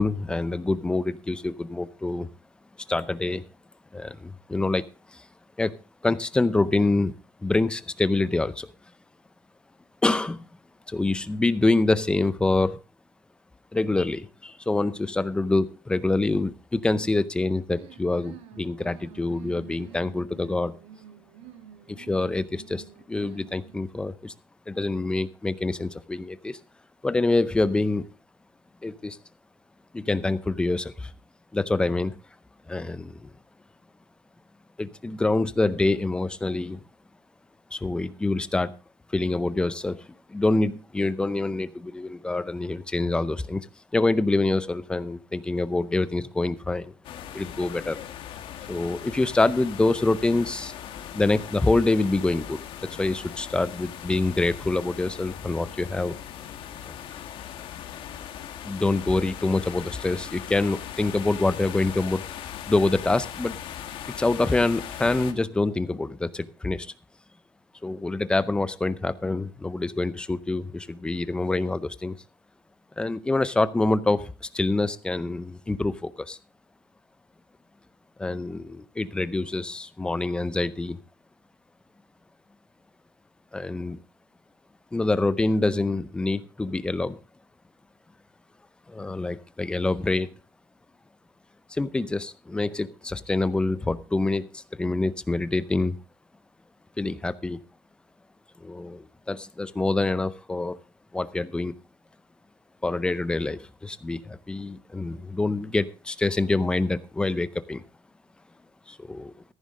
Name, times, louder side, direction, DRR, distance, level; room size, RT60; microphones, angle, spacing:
voice 1, 0.0-2.3 2.9-3.4 3.9-4.9 5.1-5.3 5.6-5.7 6.0-7.1 7.4-8.7 10.0-10.5 10.9-12.8 13.7-20.8 21.9-24.3 24.7-26.6 27.0-28.0 28.8-29.2 29.9-31.1 31.5-32.2 32.7-33.3 34.8-36.8 37.7-38.7 39.1-43.6 43.9-46.9 47.3-48.0 48.7-50.7 51.1-56.2 56.9-57.0 58.6-62.2 62.7-63.6 64.2-66.9 67.8-72.1 73.0-76.4 78.2-81.0 83.5-84.0 84.9-87.2 88.9-90.3 91.7-96.0 97.0-97.6 98.6-100.8 101.1-101.7 102.8-107.8 108.9-109.3, left 2 dB, 10° left, 15 dB, 0.5 m, -26 dB
sound 1, 17.7-24.1, right 10 dB, 85° right, 1.7 m, -49 dB
sound 2, 47.0-65.3, left 10 dB, 55° left, 1.5 m, -39 dB
14.0 x 10.5 x 3.7 m, 0.32 s
cardioid pair, 160°, 10 cm